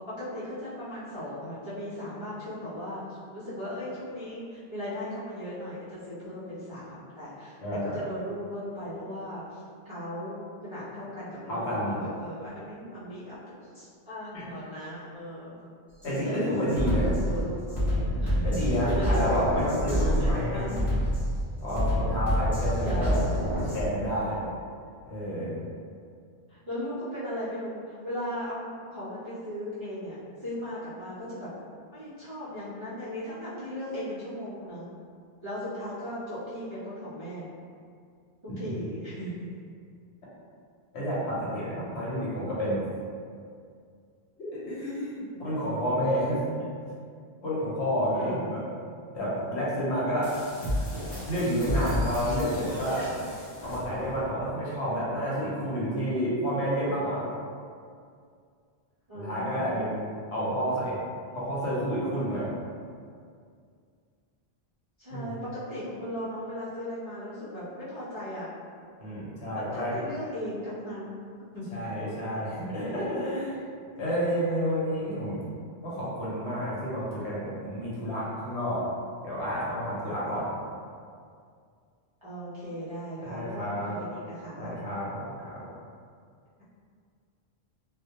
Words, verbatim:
ปกติก็จะประมาณสองค่ะจะมีสามบางช่วงแบบว่ารู้สึกว่าเฮ้ยช่วงนี้มีรายได้เข้ามาเยอะหน่อยก็จะซื้อเพิ่มเป็นสามแต่อ่แต่ก็จะาลดลดๆไปเพราะว่าเขาขนาดเท่ากันกับลูเท่ากันกก็แบบว่า I I mean Mommy up อาก่อนนะเออแต่จริงก็ถือว่าดีนะก็ดีนะถ้าเราไม่ต้องซื้อใหม่นะก็ทำไปเป็นใช่แสนได้เออแล้วลูกก็เป็นอะไรไม่รู้เวลาเอาของเงินไปซื้อเองเนี่ยซื้อมากลับมาก็จะแบบไม่ชอบอย่างนั้นอย่างนี้ทั้งๆที่เลือกเองเป็นชั่วโมงนะแล้วสุดท้ายก็จบที่เป็นรถของแม่ทุกที แล้วจากปกตินะครับตอนเด็กๆผมก็เป็นปล้นของพ่อแม่ปล้นของพ่ออย่างนี้แบบแบบแรกซื้อมาก็เลือกอยู่ไม่นานพอเราเลือกเสร็จก็เอามาขายได้มากกว่าไม่ชอบแล้วน่าจะซื้ออีกคู่หนึ่งที่พ่อแม่เลือกมากกว่าอืสุดท้ายก็กลายเป็นมเอาพ่อใส่เพราะพ่อซื้อคู่อีกคู่หนึ่งมาใช่อืมปกติของคนเราเนาะเวลาซื้ออะไรมาแล้วรู้สึกแบบไม่พอใจอ่ะอืมใช่เพราะแรกทั้งๆที่เลือกเองทั้งนั้นใช่ใช่เออยังไงวันนี้ผมก็ขอบคุณมากที่มาคุยกันผมมีธุระข้างนอกเดี๋ยวอาจต้องทำธุระก่อนโอเคได้ได้ค่ะไว้ครัมาคุยบกันอีกนะคะได้ครับขอบคุณครับ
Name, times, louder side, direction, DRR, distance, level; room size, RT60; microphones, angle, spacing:
voice 1, 0.0-3.0 3.3-13.4 13.7-15.6 16.1-18.5 18.9-19.5 20.2-21.0 22.8-23.5 26.5-31.5 31.9-34.9 35.4-37.5 38.6-39.3 48.1-48.6 59.1-59.7 65.0-68.5 69.5-71.1 71.5-71.8 82.2-84.7, equal, 40° right, -12 dB, 0.4 m, -37 dB
voice 2, 7.6-8.0 11.5-12.0 14.3-14.5 16.0-17.1 18.4-20.6 21.6-23.2 23.6-24.5 25.1-25.6 40.9-42.8 44.4-46.4 47.4-48.6 49.1-50.3 51.3-53.0 53.6-57.2 59.1-61.0 61.3-62.5 65.1-65.3 69.0-69.9 71.7-73.6 74.0-75.4 75.8-78.8 79.2-80.5 83.2-84.0 84.5-85.6, equal, 80° left, -7 dB, 1.0 m, -30 dB
Drum kit, 16.0-16.2 16.7-23.9, equal, ahead, 0.7 m, -27 dB
sound 1, 50.2-54.4, left 1 dB, 45° left, 0.7 m, -33 dB
2.2 x 2.0 x 2.8 m, 2.2 s
omnidirectional pair, 1.1 m